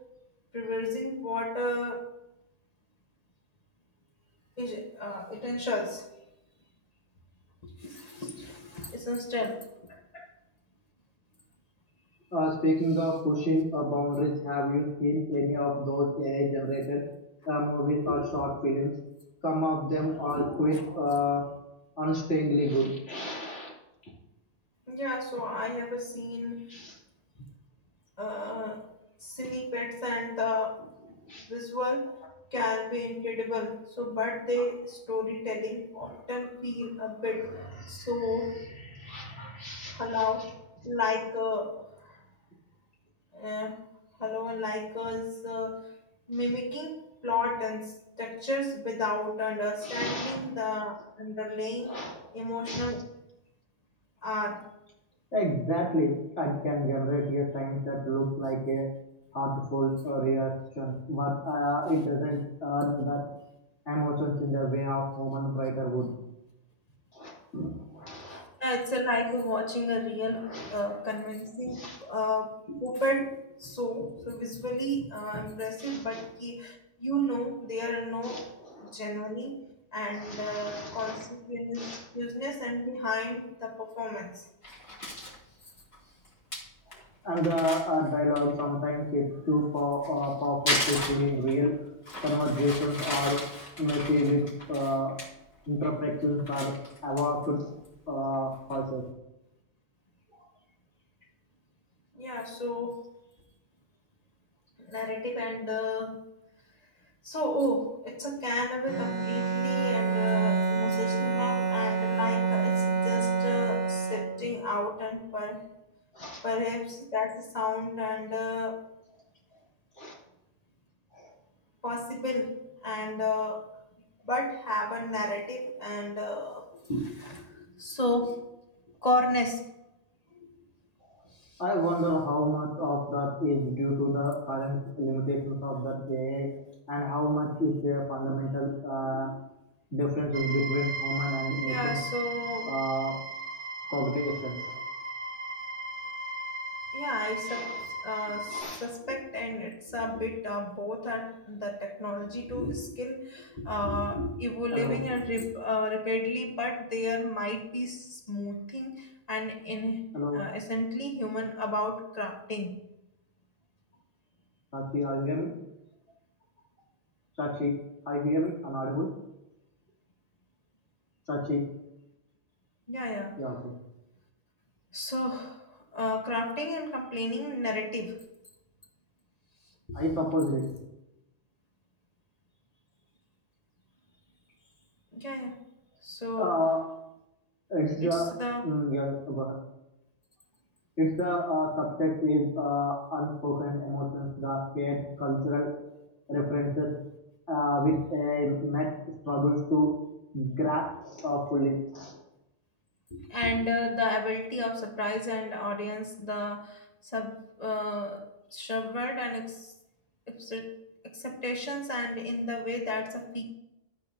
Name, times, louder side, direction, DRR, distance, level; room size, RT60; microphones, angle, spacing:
voice 1, 0.5-2.1 4.6-6.1 7.6-9.6 18.0-18.4 20.3-20.5 24.9-26.6 28.2-28.9 29.2-30.8 31.5-32.1 32.5-37.5 37.9-38.5 39.9-40.5 40.8-41.9 43.3-43.8 44.2-45.8 46.3-47.0 47.2-52.0 52.3-53.0 54.2-54.6 62.3-62.4 68.3-78.4 78.8-79.5 79.9-84.4 102.1-103.0 104.8-106.2 107.2-115.7 116.4-118.8 121.8-122.5 122.8-123.7 124.2-128.4 129.0-129.6 130.3-130.5 139.0-139.3 141.6-142.7 146.9-160.0 160.3-162.7 172.9-173.3 174.9-175.6 175.9-178.2 179.9-180.1 185.1-185.6 186.0-186.5 188.0-188.6 203.1-206.8 207.1-208.2 208.5-209.7 210.3-210.7 211.1-213.4, left 2 dB, 35° left, 2 dB, 1.5 m, -32 dB
voice 2, 12.3-17.0 17.5-18.9 19.4-21.4 22.0-23.7 26.7-27.0 31.3-31.5 37.8-38.1 38.8-40.3 49.8-50.4 51.8-52.2 52.6-52.9 55.3-58.9 59.3-63.2 63.9-66.1 67.1-68.4 70.4-70.7 71.7-72.0 75.8-76.2 78.2-78.4 78.8-78.9 80.1-81.2 81.7-82.0 87.2-91.7 92.2-93.4 93.8-94.4 94.7-95.2 95.7-96.7 97.0-97.8 98.1-99.0 116.1-116.4 120.0-120.2 121.1-121.3 131.6-136.5 136.9-139.3 139.9-142.0 142.7-143.1 143.9-144.8 147.5-147.8 148.5-148.9 154.7-155.0 160.1-160.4 164.7-165.5 167.4-167.7 168.1-169.1 171.3-171.6 173.4-173.7 179.9-180.6 186.4-186.8 187.7-188.3 188.6-189.5 191.0-195.7 196.3-196.9 197.5-198.9 199.3-199.9 200.3-202.2, left 1 dB, 70° left, -4 dB, 3.5 m, -29 dB
Crumpling crinkling, 84.6-85.4 85.9-86.0 86.3-86.4 86.5-86.6 86.9-87.0 87.4-88.6 89.8-91.7 92.1-95.3 95.6-95.9 96.2-97.5 97.9-98.0 98.3-98.8, left 1 dB, 55° left, 3.0 m, -35 dB
Bowed string instrument, 108.9-114.7, right 5 dB, 85° left, 3.6 m, -28 dB
sound 1, 140.3-148.6, right 2 dB, 40° right, 1.2 m, -36 dB
12.5 x 9.1 x 2.8 m, 0.87 s
omnidirectional pair, 1.3 m